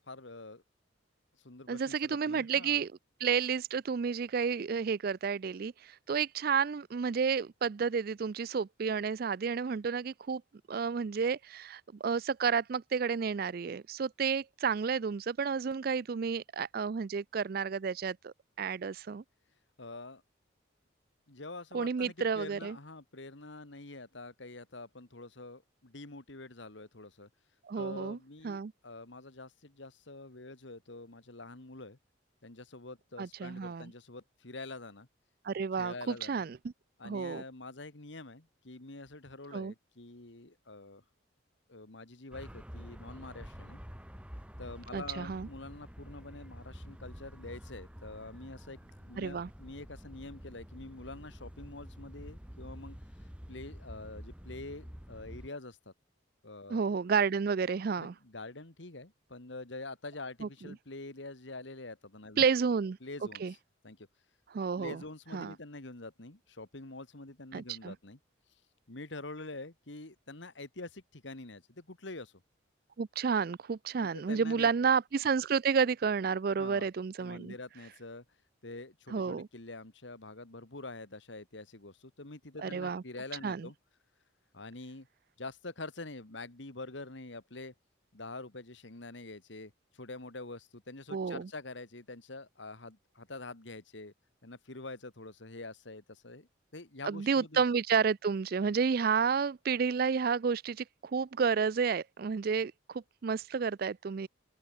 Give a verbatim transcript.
फार अ, सुंदर प्रश्न जसं की विचारला तुम्ही तुम्ही. म्हटले, की हां. प्लेलिस्ट तुम्ही जी काही अ, हे करताय डेली, तो एक छान म्हणजे पद्धत आहे ती तुमची सोपी आणि साधी आणि म्हणतो ना, की खूप अ, म्हणजे अ, सकारात्मकतेकडे नेणारी आहे. सो ते एक चांगलं आहे तुमचं. पण अजून काही तुम्ही अ, अ, म्हणजे करणार का त्याच्यात ॲड असं? अ, जेव्हा असं कोणी वाटतं ना, की मित्र प्रेरणा वगैरे? हां, प्रेरणा नाहीये आता काही आता आपण थोडंसं डिमोटिव्हेट झालोय थोडंसं. हो, हो. तर मी हां. अ, माझा जास्तीत जास्त वेळ जो आहे तो माझे लहान मुलं आहे, त्यांच्यासोबत अ, अच्छा. स्पेंड करतो. हां. त्यांच्यासोबत फिरायला जाणं, अरे वाह! खेळायला खूप जाणं छान. आणि हो. अ, माझा एक नियम आहे, की मी असं हो. ठरवलंय, की अ, अ, माझी जी वाईफ आहे ती नॉन महाराष्ट्रीयन आहे. तर मला अच्छा. हां. मुलांना पूर्णपणे महाराष्ट्रीयन कल्चर द्यायचं आहे. तर मी असा एक अरे नियम वाह! मी एक असा नियम केलाय, की मी मुलांना शॉपिंग मॉल्समध्ये किंवा मग प्ले अ, जे प्ले अ, एरियाज असतात. अ, हो, हो. गार्डन वगैरे. हां. नाही गार्डन ठीक आहे. पण अ, जे आता जे ओके. आर्टिफिशियल प्ले एरियाज जे आलेले आहेत आता नवीन play zone. Play okay. Zones thank you. हो, हो. प्ले झोन्समध्ये मी हां. त्यांना घेऊन जात नाही. शॉपिंग मॉल्समध्ये त्यांना घेऊन अच्छा. जात नाही. मी ठरवलेलं आहे, की त्यांना ऐतिहासिक ठिकाणी न्यायचं. ते कुठलंही असो. खूप छान, खूप छान. तिथं म्हणजे त्यांना न्यायचं. मुलांना आपली संस्कृती कधी कळणार. बरोबर हां, आहे तुमचं म्हणणं. मंदिरात न्यायचं. ते छोटे-छोटे हो. किल्ले आमच्या भागात भरपूर आहेत अशा ऐतिहासिक वस्तू. तर मी तिथं अरे त्यांना वाह! खूप फिरायला छान. नेतो आणि जास्त खर्च नाही. मॅकडी, बर्गर नाही. आपले दहा रुपये चे शेंगदाणे घ्यायचे, छोट्या-मोठ्या वस्तू त्यांच्यासोबत हो. चर्चा करायची. त्यांच्या अ, हात हातात हात घ्यायचे. त्यांना फिरवायचं थोडंसं. हे असं आहे, तसं आहे. ते ह्या अगदी गोष्टीमधून उत्तम विचार आहेत तुमचे. म्हणजे ह्या पिढीला ह्या गोष्टीची खूप गरज आहे. म्हणजे खूप मस्त करतायत तुम्ही.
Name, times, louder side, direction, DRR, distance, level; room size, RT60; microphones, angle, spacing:
voice 1, 0.1-0.6 1.4-2.8 19.8-20.2 21.3-27.3 27.7-32.0 32.4-35.1 35.8-36.4 37.0-41.0 41.7-43.8 44.6-53.0 53.5-55.9 56.4-56.8 58.0-62.5 63.0-63.6 63.8-64.1 64.8-68.2 68.9-72.3 74.0-74.9 76.6-76.9 77.2-78.2 78.6-83.8 84.5-85.1 85.4-87.7 88.1-94.1 94.4-97.6, left 2 dB, 70° left, 2.0 m, -46 dB
voice 2, 1.7-2.9 3.2-10.4 10.7-19.2 21.7-22.8 27.7-28.2 28.4-28.7 33.2-33.9 35.4-36.6 37.0-37.4 39.5-39.7 44.9-45.5 49.2-49.5 56.7-58.1 60.4-60.5 62.4-63.0 63.4-63.5 64.5-65.0 65.3-65.5 67.5-67.9 73.0-77.5 79.1-79.5 82.6-83.0 83.4-83.7 91.1-91.5 97.1-104.3, right 6 dB, 50° right, 0.4 m, -31 dB
sound 1, 42.3-55.5, equal, 5° right, 2.2 m, -48 dB
open air
head